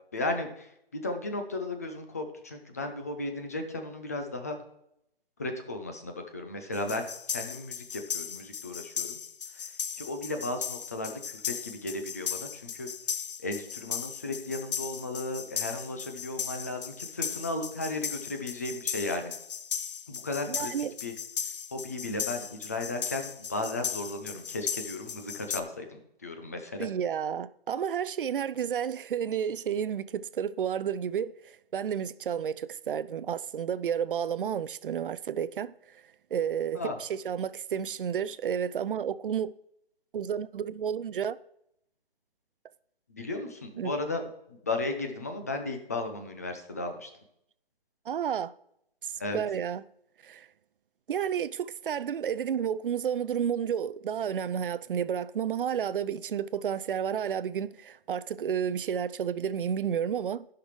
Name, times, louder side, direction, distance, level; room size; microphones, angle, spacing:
voice 1, 0.1-4.6 5.4-9.2 10.0-12.9 13.4-19.3 20.1-20.7 21.0-21.1 21.7-26.9 36.7-37.0 43.1-44.2 44.5-47.1 49.2-49.4, left 2 dB, 15° left, 0.5 m, -35 dB
sound 1, 6.7-25.6, left 7 dB, 60° left, 0.6 m, -37 dB
voice 2, 20.5-20.9 26.8-35.7 36.3-39.5 40.1-41.4 43.8-43.9 48.1-48.5 49.0-49.8 50.2-50.5 51.1-60.4, right 8 dB, 60° right, 0.4 m, -31 dB
14.5 x 5.9 x 3.2 m
hypercardioid pair, 160°, 31 cm